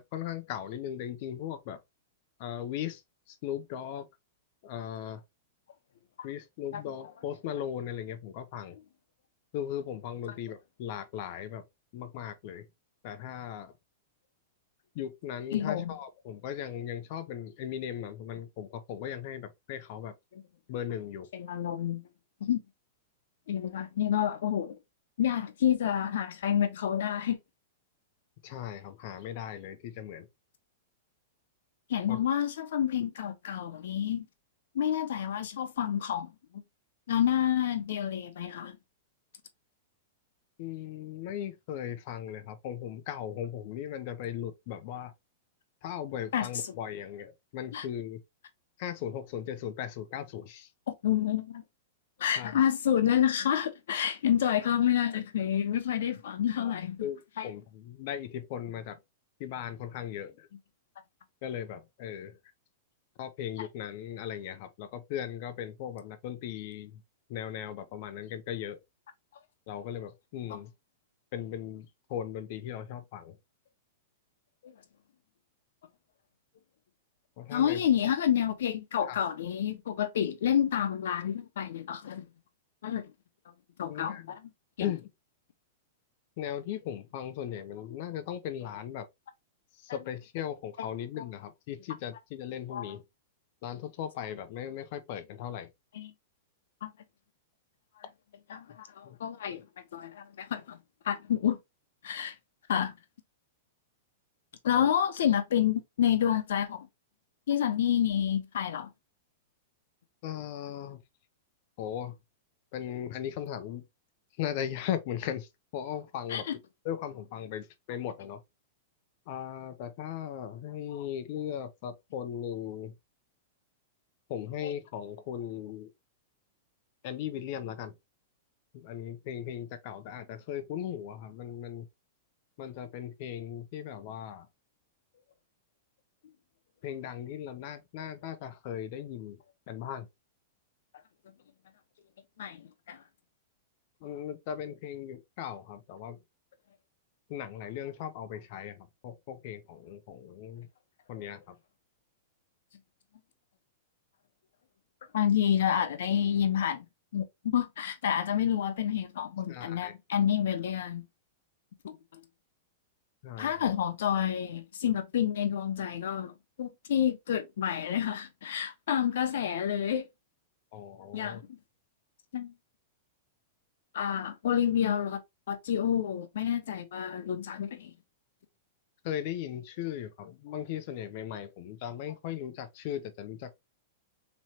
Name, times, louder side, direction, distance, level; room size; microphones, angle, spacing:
voice 1, 0.0-1.8 2.4-3.0 3.3-4.1 4.6-5.2 6.2-8.8 9.5-11.6 11.9-12.7 13.0-13.7 14.9-20.1 20.7-21.3 28.4-30.3 32.1-32.2 40.6-45.1 45.8-48.2 48.8-50.7 52.4-52.6 56.6-59.0 59.4-60.5 61.4-62.4 63.2-67.0 67.3-68.8 69.7-70.7 71.3-73.4 77.4-77.8 79.0-79.2 83.8-84.3 84.8-85.1 86.4-89.1 89.7-93.0 93.6-95.7 99.0-99.2 99.5-99.6 104.7-104.9 110.2-111.0 111.8-112.2 112.7-113.8 114.4-116.5 116.8-118.4 119.3-122.9 124.3-125.9 127.0-127.9 128.7-131.9 132.6-134.5 136.8-139.4 139.7-140.1 144.0-146.2 147.3-150.7 151.1-151.6 159.5-159.9 163.2-163.6 170.7-171.4 179.0-183.5, left 10 dB, 40° left, 0.6 m, -38 dB
voice 2, 15.5-15.9 21.3-22.0 22.4-22.6 23.5-24.8 25.2-27.4 31.9-34.2 34.7-36.6 37.1-38.8 46.3-46.5 47.7-47.8 51.0-51.6 52.2-57.0 57.4-57.5 74.6-74.7 77.5-82.2 82.8-83.1 83.8-84.4 84.8-84.9 89.9-90.0 92.7-92.8 95.9-96.1 96.8-96.9 98.5-99.6 99.9-100.8 101.0-101.6 102.0-102.3 102.7-102.9 104.6-106.9 107.5-108.9 116.3-116.5 124.6-124.7 142.4-143.0 155.1-156.9 157.1-161.0 161.8-162.2 163.4-166.3 166.6-170.1 171.1-171.4 172.3-172.5 173.9-175.2 175.5-177.9, left 9 dB, 75° left, 0.9 m, -29 dB
4.3 x 3.1 x 2.9 m
supercardioid pair, 165°, 0 cm